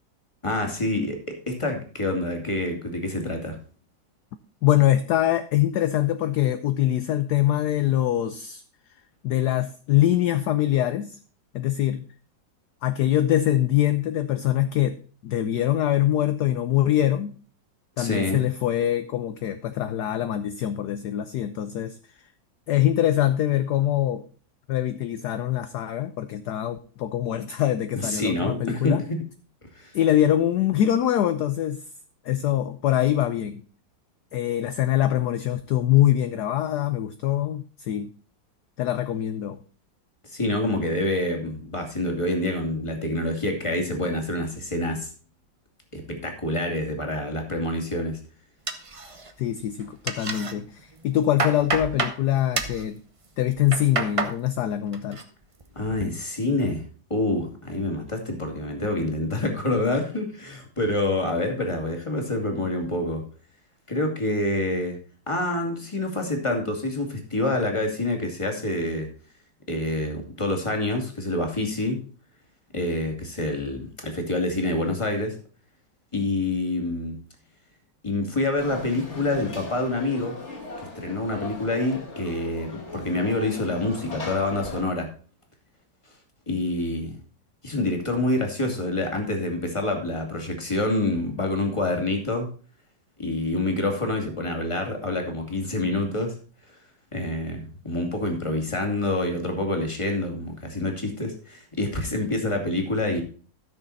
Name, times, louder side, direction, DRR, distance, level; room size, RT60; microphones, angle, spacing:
voice 1, 0.4-3.6 18.0-18.4 28.0-29.2 29.7-29.9 40.2-45.1 45.9-48.2 55.8-56.8 57.1-63.2 63.9-65.0 65.3-69.1 69.7-72.0 72.7-75.3 76.1-77.2 78.0-80.4 80.8-85.1 86.5-87.2 87.6-92.5 93.2-96.3 97.1-103.2, left 2 dB, 15° left, 3 dB, 2.2 m, -27 dB
voice 2, 4.6-8.6 9.2-11.2 11.5-12.1 12.8-17.3 18.0-22.0 22.7-24.2 24.7-29.0 29.9-31.8 32.2-33.6 34.3-38.1 38.8-39.6 49.4-53.0 53.4-55.2, left 12 dB, 70° left, 11 dB, 1.1 m, -23 dB
sound 1, 48.7-49.5 49.8-50.5 51.0-52.2 52.5-52.8 53.5-54.4 54.7-55.2 55.6-56.0, right 3 dB, 30° right, 0.6 m, -29 dB
Conversation / Crowd, 78.6-84.8, left 3 dB, 35° left, 2.8 m, -38 dB
13.0 x 6.3 x 4.1 m, 0.40 s
omnidirectional pair, 2.0 m